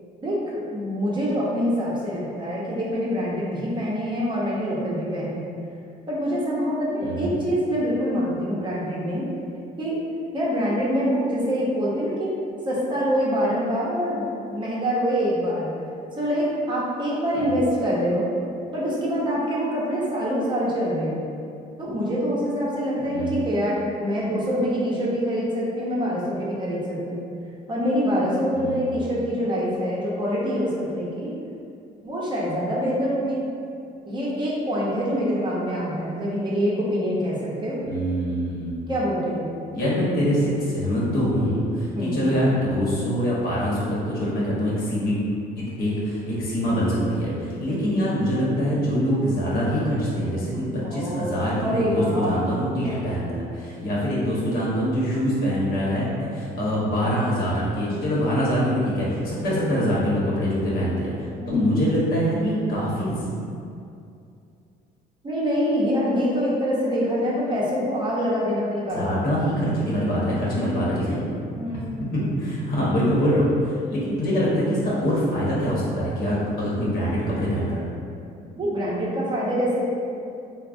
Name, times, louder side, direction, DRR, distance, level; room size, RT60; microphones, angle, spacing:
voice 1, 0.2-5.5 6.1-9.2 9.8-10.0 10.3-12.3 12.6-15.7 16.1-18.3 18.7-21.2 21.8-27.3 27.7-31.3 32.0-33.4 34.0-37.8 38.9-39.5 41.9-42.2 47.7-47.8 50.8-52.4 52.9-53.0 61.4-61.6 65.2-69.4 70.5-70.9 71.6-72.5 72.9-73.4 78.6-79.8, equal, 30° right, -6 dB, 0.6 m, -25 dB
voice 2, 7.0-7.3 23.0-23.4 28.5-28.9 37.8-38.9 39.7-45.2 45.6-63.2 68.9-71.2 72.1-73.5 73.9-77.8, equal, 60° left, -7 dB, 0.9 m, -24 dB
3.1 x 2.0 x 2.5 m, 2.5 s
cardioid pair, 110°, 17 cm